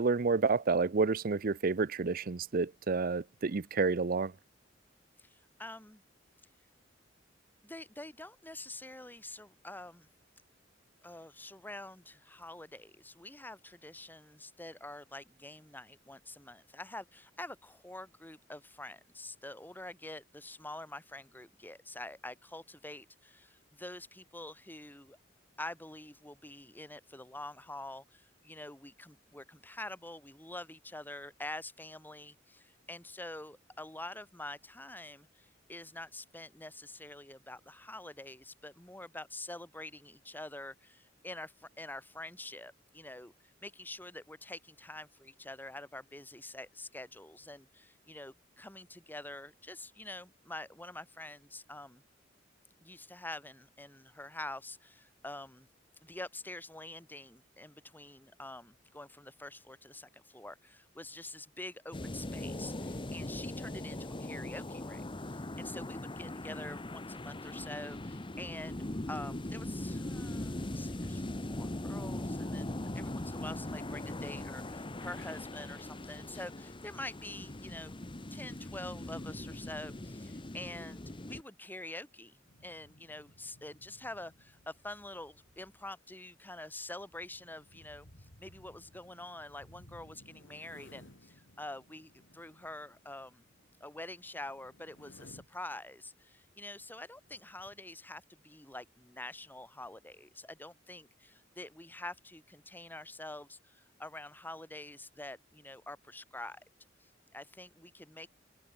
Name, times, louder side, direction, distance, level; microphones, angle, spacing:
voice 1, 0.0-4.3, right 4 dB, 50° right, 0.6 m, -29 dB
voice 2, 5.2-6.0 7.6-10.1 11.0-25.2 25.6-43.3 43.6-52.0 52.8-55.7 56.0-65.0 65.3-78.0 78.3-93.4 93.8-106.6 107.0-108.3, left 1 dB, 10° left, 3.4 m, -46 dB
sound 1, 61.9-81.4, left 1 dB, 25° left, 1.1 m, -40 dB
sound 2, 82.5-95.7 96.3-96.5 96.8-96.9 97.2-97.7, left 1 dB, 75° left, 5.9 m, -60 dB
head